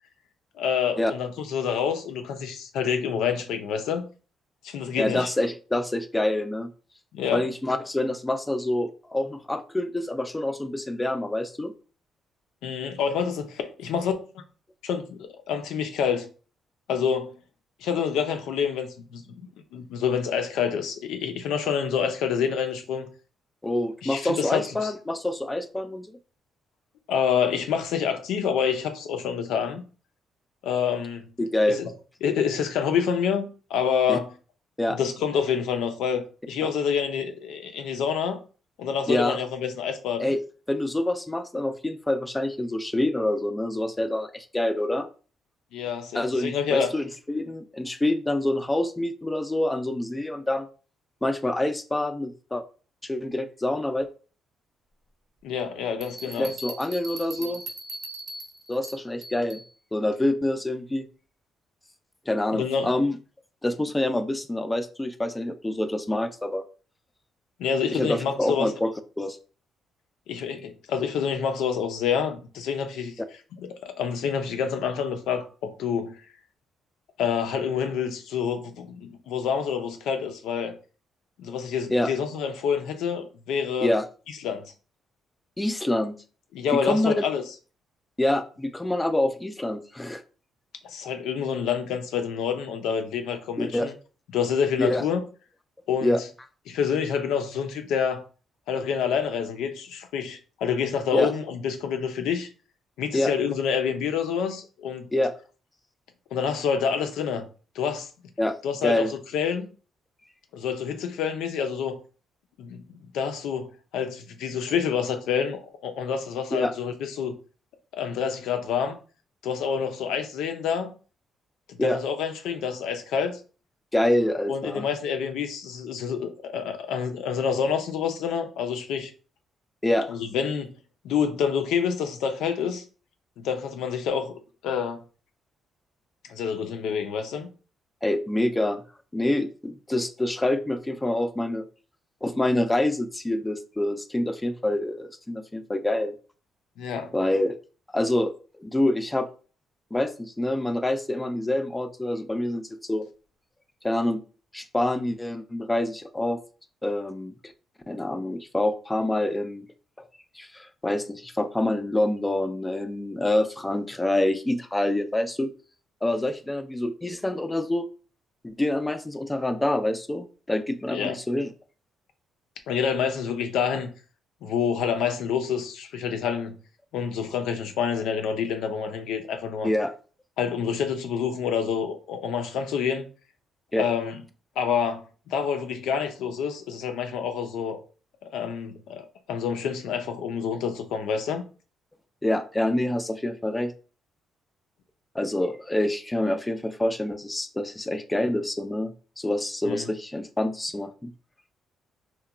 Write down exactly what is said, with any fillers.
Äh, und Ja. dann kommst du da raus und du kannst nicht halt direkt irgendwo reinspringen, weißt du? Ich finde, das geht Ja, das ist nicht. echt, das ist echt geil, ne? Vor allem, Ja. ich mag es, wenn das Wasser so auch noch abkühlt ist, aber schon auch so ein bisschen wärmer, weißt du? Mhm. Aber ich mach das, ich mach's schon ähm, ziemlich kalt. Also, ich habe damit gar kein Problem, wenn es so, wenn es eiskalt ist. Ich, ich bin auch schon in so eiskalte Seen reingesprungen. Oh, Ich machst du auch finde so das halt, Eisbahn? Machst du auch so Eisbahnen und so? äh, ich mache es nicht aktiv, aber ich habe es auch schon getan. Ähm, Wie ist, geil. ist jetzt kein Hobby von mir, aber Ja, das kommt auf jeden Fall noch, weil ich gehe auch sehr, sehr gerne in die, in die Sauna und danach sollte man ja ja. auch am besten Eis baden. Ey, wenn du sowas machst, dann auf jeden Fall wahrscheinlich in so Schweden oder so, ne? Sowas wäre dann echt geil, oder? Ja, safe. Also, Deswegen in, habe ich weißt du, ja, in Schweden, in Schweden dann so ein Haus mieten oder so an so einem See und dann manchmal Eisbaden, da schön direkt Sauna, weißt du, ja, ja, ganz vielleicht genau. so Angeln oder so. Sowas ist doch schon echt geil. So in der Wildnis irgendwie. Keine Und Ahnung. dann, Ähm, das muss man ja mal wissen, weißt du, ich weiß ja nicht, ob du so etwas magst, aber nee, also ich ich hätte persönlich auf jeden mag Fall auch mal sowas, Bock auf sowas. ich, also ich persönlich mag sowas auch sehr. Deswegen habe ich, dich- Ja. ähm, deswegen habe ich dich ganz am Anfang gefragt, ob du äh, halt irgendwo hin willst, so, wo wo es warm ist oder wo es kalt ist, weil so was ich dir, dir Ja, sonst noch empfohlen hätte, wäre ja. Island. Island. Ja, Wie weil da kommt hast du man halt denn, alles. ja, wie kommt man aber auf Island? Es ist halt irgend so ein Land ganz weit im Norden und da leben halt kaum Ja, Menschen. Du hast sehr, sehr viel ja, Natur ja, und ich persönlich halt bin auch so ein Typ, der halt auch gerne alleine reisen geht. Sprich, halt du gehst nach da ja, oben und bist komplett nur für dich, mietest dir halt ja, irgend so eine Airbnb oder sowas und, ja, und dann hast du halt da alles drinne. Du hast, ja, du hast halt auch geil. so Quellen, so halt so Hitzequellenmäßig, also so, da hast du halt wie so Schwefelwasserquellen und, und da ist das Wasser halt Ja, so halt bis zu ähm, dreißig Grad warm. Du hast aber noch so Eisseen da, da kannst du ja, auch reinspringen, das ist eiskalt. geil, Und in den Alter. meisten Airbnbs ist- ist- ist, äh, äh, sind auch Saunas und sowas drin. Also sprich, Ja, also wenn du damit okay bist, dass es da kalt ist, dann kann man sich da auch äh, sehr, sehr gut hinbewegen, weißt du? ey, mega. Nee, das, das schreibe ich mir auf jeden Fall mal auf meine, auf meine Reisezielliste. Das klingt auf jeden Fall, das klingt auf jeden Fall geil. Ja. Weil, also, du, ich hab, weiß nicht, ne, man reist ja immer an dieselben Orte. Also bei mir sind es jetzt so, keine Ahnung, Spanien reise ich oft. Ähm, keine Ahnung, ich war auch ein paar Mal in, ich weiß nicht, ich war ein paar Mal in London, in äh, Frankreich, Italien, weißt du. Aber solche Länder wie so Island oder so, die gehen dann meistens unter Radar, weißt du. Da geht man einfach nicht Ja. so hin. Man geht halt meistens wirklich dahin, wo halt am meisten los ist, sprich halt Italien und so Frankreich und Spanien sind ja genau die Länder, wo man hingeht, einfach nur Ja, halt um so Städte zu besuchen oder so, um an den Strand zu gehen. ja, Ähm, aber da, wo halt wirklich gar nichts los ist, ist es halt manchmal auch so ähm, äh, am so am schönsten einfach, um so runterzukommen, weißt du? ja, ja, nee, hast auf jeden Fall recht. Also, ich kann mir auf jeden Fall vorstellen, dass es, dass es echt geil ist, so, ne? Sowas, sowas Mhm. richtig Entspanntes zu machen.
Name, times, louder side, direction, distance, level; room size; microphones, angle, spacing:
voice 1, 0.6-4.1 4.6-5.3 7.1-7.5 12.6-14.4 14.8-15.2 15.5-16.3 16.9-17.3 17.8-23.1 24.0-24.9 27.1-29.8 30.6-31.2 31.7-31.9 32.2-34.3 34.9-38.4 38.8-40.3 45.7-46.9 55.4-56.5 62.5-62.9 67.6-68.7 70.3-73.1 73.5-76.1 77.2-80.7 81.4-83.9 84.4-84.7 86.5-87.4 90.8-93.9 94.3-95.2 95.9-96.1 96.7-98.2 98.7-102.5 103.0-105.1 106.3-107.4 107.8-108.1 108.6-109.7 110.5-112.0 112.6-117.4 117.9-119.0 119.4-120.9 121.7-123.4 124.5-129.1 130.1-130.7 131.0-132.8 133.4-134.3 134.6-135.0 136.3-137.5 146.8-147.1 170.9-171.2 172.7-173.9 174.4-176.5 176.9-179.7 180.4-183.1 183.8-184.2 184.6-187.8 188.2-191.4 199.7-199.9, left 7 dB, 90° left, 0.4 m, -27 dB
voice 2, 4.9-6.7 7.3-11.7 23.6-26.2 31.4-31.8 34.1-34.2 34.8-35.0 39.1-39.4 40.2-40.4 40.7-45.1 46.1-50.7 51.2-52.6 53.0-54.1 56.4-57.6 58.7-59.6 59.9-61.1 62.3-63.2 63.6-66.7 67.9-69.4 81.9-82.1 83.8-84.0 85.6-86.2 86.8-87.1 88.2-90.2 93.6-93.9 94.8-95.0 96.0-96.2 101.1-101.3 103.1-103.3 105.1-105.3 108.4-108.6 108.8-109.1 116.5-116.7 121.8-122.0 123.9-124.9 129.8-130.1 138.0-138.8 139.1-141.7 142.2-146.2 147.1-147.6 147.9-148.3 148.6-149.3 149.9-153.1 153.8-154.2 154.5-156.4 156.8-157.5 157.9-159.7 160.0-160.1 160.4-165.5 166.0-167.9 168.4-171.5 179.6-179.9 183.7-183.9 192.2-193.7 195.2-201.1, left 1 dB, 15° left, 0.3 m, -26 dB
sound 1, 56.0-59.7, right 2 dB, 55° right, 0.7 m, -39 dB
2.8 x 2.1 x 2.4 m
cardioid pair, 90°, 0 cm